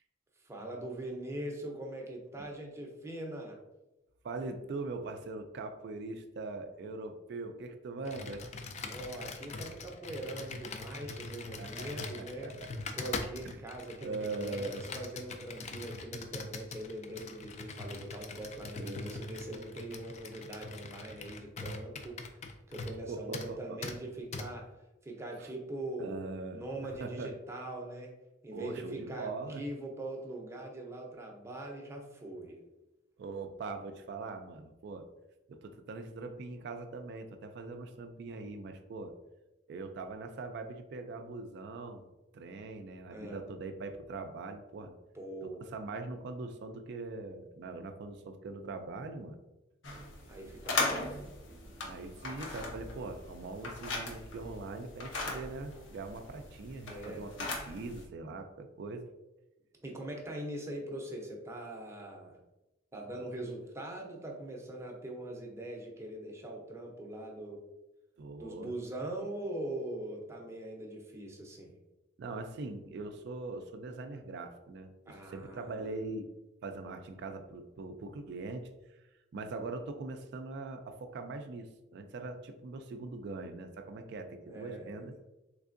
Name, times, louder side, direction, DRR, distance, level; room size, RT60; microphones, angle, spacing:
voice 1, 0.4-3.6 8.9-12.5 12.9-22.2 22.7-24.7 25.0-26.2 26.5-28.1 28.4-32.6 43.1-43.4 45.1-45.6 50.3-51.3 56.9-57.2 59.8-62.4 62.9-67.6 68.4-71.8 75.1-75.9 84.4-85.0, right 1 dB, 15° right, 0 dB, 0.6 m, -42 dB
voice 2, 4.2-8.4 11.6-12.7 13.4-13.5 14.0-14.9 18.8-19.1 19.4-19.7 23.1-23.8 25.4-25.5 26.0-26.6 27.0-27.3 28.5-29.6 33.2-35.1 35.5-39.1 39.7-42.0 42.3-44.9 45.4-49.4 51.8-59.1 68.2-68.7 72.2-76.3 76.6-79.0 79.3-85.1, right 3 dB, 60° right, 6 dB, 0.3 m, -42 dB
Computer keyboard, 8.0-23.0 23.3-23.5 23.8-24.0 24.3-24.5, left 3 dB, 35° left, 0.3 m, -42 dB
sound 1, 49.8-58.0, left 2 dB, 75° left, 0.7 m, -39 dB
3.5 x 3.2 x 2.5 m, 1.0 s
head